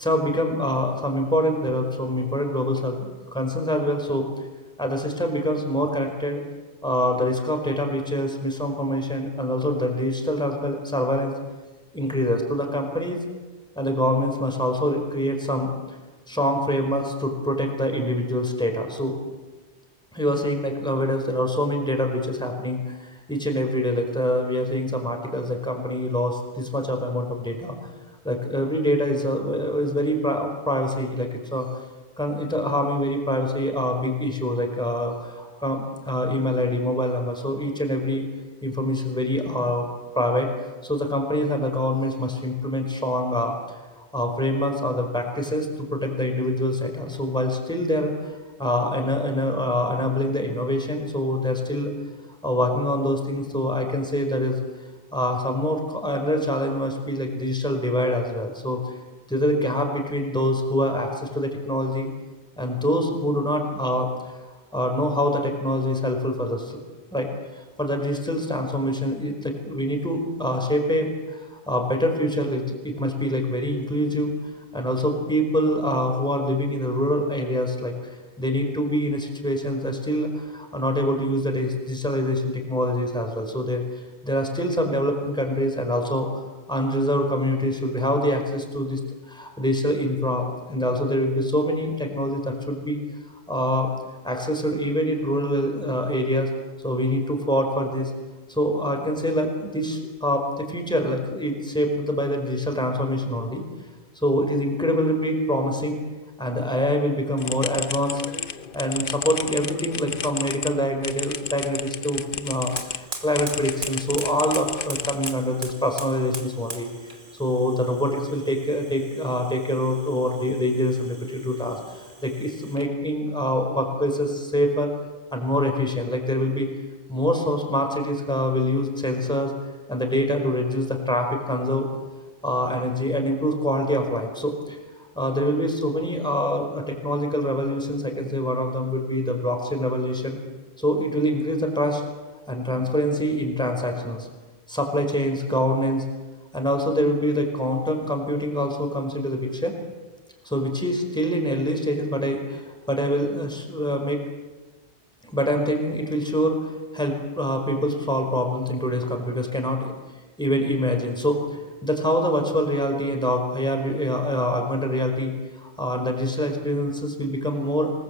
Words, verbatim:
So become uh, some important there are some important global sur- concerns as well. So as the system becomes more connected, uh, the risk of data breaches, misinformation, and also the digital transfer- surveillance increases. So the companies and the governments must also create some strong frameworks to protect the individual's data. So you are seeing like nowadays there are so many data breaches happening each and every day. Like the we are seeing some articles like company lost this much of amount of data. Like every data is a is very pri- privacy, like it's a con- it's a harming very privacy uh, big issue, like uh, from uh, email id, mobile number. So each and every information is very uh, private. So the companies and the governments must implement strong uh, uh, frameworks or the practices to protect the individual's data. So while still they're uh, ena- ena- uh, enabling the innovation, so they're still uh, working on those things. So I can say there is uh, some more co- another challenge must be like digital divide as well. So there's a gap between those who have access to the technology and those who do not uh, uh, know how the technology is helpful for us, right? For the digital transformation, it's like we need to uh, shape a, uh better future. It, it must be like very inclusive, and also people uh, who are living in the rural areas, like they need to be in a situation that still are not able to use the dig- digitalization technologies as well. So there there are still some developing countries and also unreserved communities should have the access to this digital infra, and also there will be so many technologies that should be uh, accessible even in rural uh, areas. So we need to fought for this. So I can say like this uh, the future, like it's shaped by the digital transformation only. So it is incredibly promising, and the A I will become more advanced and supporting everything like from medical diagnosis, diagnosis to uh, climate prediction. So all of uh, coming under this personalizations only. So the robotics will take uh, take uh, take care of over the dangerous and repetitive tasks. Like it's making uh, workplaces safer and more efficient. Like there will be more so smart cities uh, will use sensors and the data to reduce the traffic, conserve uh, energy, and improve quality of life. So uh, there will be so many uh, technological revolutions. I can say one of them would be the blockchain revolution. So it will increase the trust and transparency in transactions, supply chains, governance, and also there will be the quantum computing also comes into the picture. So which is still in early stages, but I but I will uh, sh- uh, make but I'm thinking it will sure help uh, people solve problems in today's computers cannot even imagine. So that's how the virtual reality and the A R, uh, uh, augmented reality uh, and the digital experiences will become more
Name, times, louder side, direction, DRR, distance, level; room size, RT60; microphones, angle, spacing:
voice 1, 0.0-4.3 4.8-6.4 6.8-11.4 11.9-13.2 13.8-16.0 16.3-19.2 20.1-27.9 28.2-31.7 32.2-38.2 38.6-39.9 40.1-51.9 52.4-54.6 55.1-59.0 59.3-62.1 62.6-64.1 64.7-66.8 67.1-67.3 67.5-74.3 74.7-77.9 78.4-83.8 84.2-86.3 86.7-89.0 89.3-93.0 93.5-93.9 94.2-96.5 96.8-98.1 98.5-103.6 104.2-106.0 106.4-108.2 108.7-116.9 117.4-124.9 125.3-126.7 127.1-129.5 129.9-131.9 132.4-140.4 140.8-142.0 142.5-144.3 144.7-146.0 146.5-149.7 150.4-154.2 155.2-159.9 160.4-167.9, left 1 dB, 5° left, 3 dB, 4.7 m, -25 dB
sound 1, 107.4-113.0 113.3-115.7, left 6 dB, 55° left, 1.1 m, -32 dB
Fire, 112.4-123.0, right 2 dB, 45° right, 2.8 m, -41 dB
27.5 x 20.0 x 8.3 m, 1.3 s
omnidirectional pair, 1.1 m